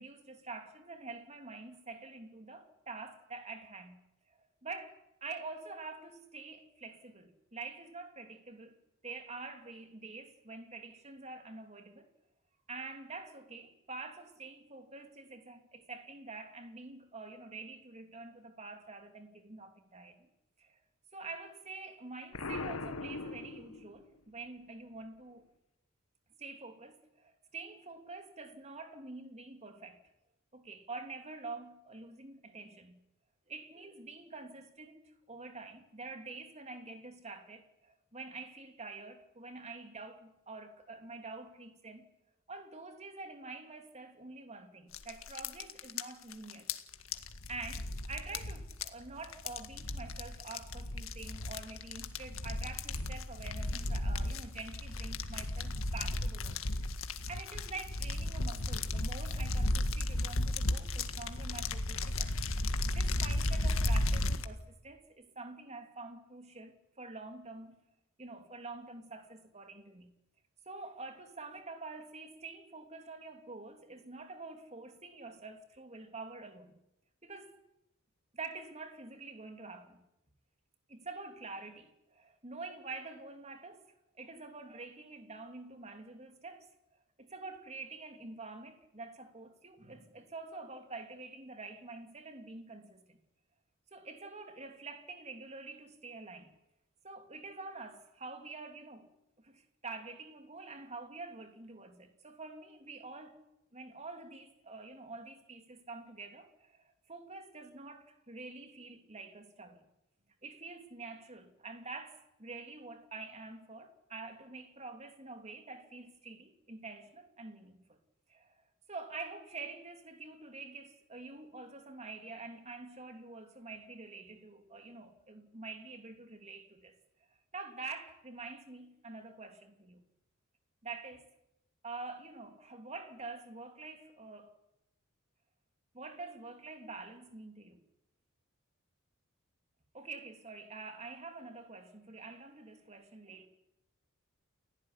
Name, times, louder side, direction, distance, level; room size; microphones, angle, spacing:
voice 1, 0.0-4.0 4.3-8.8 9.0-12.1 12.7-20.3 20.6-20.8 21.1-25.5 26.4-30.0 30.5-33.0 33.5-42.1 42.5-46.7 47.5-56.6 57.3-62.3 62.8-67.8 68.2-70.1 70.6-76.8 77.2-77.6 78.3-80.0 80.9-83.8 84.1-86.7 87.2-93.2 93.9-96.5 97.0-99.1 99.4-103.4 103.7-109.9 110.4-118.0 118.3-118.5 118.9-127.0 127.5-130.0 130.8-131.3 131.8-134.5 135.9-137.8 139.9-143.5, right 3 dB, 30° right, 3.0 m, -47 dB
Explosion, 22.3-24.2, left 3 dB, 90° left, 1.5 m, -40 dB
sound 1, 44.9-64.4, left 2 dB, 70° left, 1.9 m, -34 dB
29.5 x 16.5 x 9.9 m
head